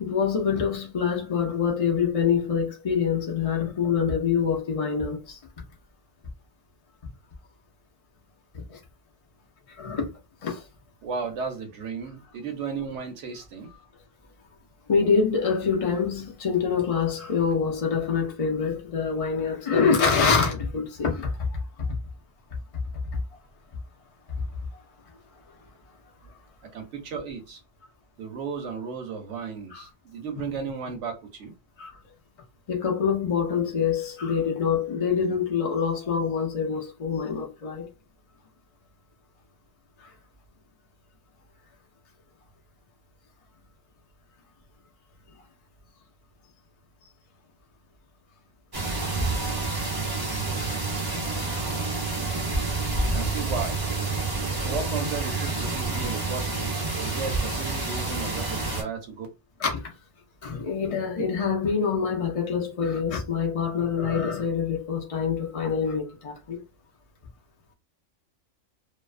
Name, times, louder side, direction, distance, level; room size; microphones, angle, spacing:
voice 1, 0.0-5.4 8.7-8.8 9.8-10.1 10.4-10.6 14.9-21.3 29.7-29.8 31.8-32.0 32.7-37.9 59.6-59.9 60.4-66.6, left 6 dB, 55° left, 0.4 m, -25 dB
voice 2, 11.0-13.7 26.2-26.3 26.7-27.6 28.2-31.5 53.1-53.8 54.6-59.3, right 5 dB, 65° right, 0.9 m, -34 dB
sound 1, 48.7-58.8, right 3 dB, 25° right, 0.5 m, -28 dB
2.4 x 2.2 x 2.4 m
omnidirectional pair, 1.4 m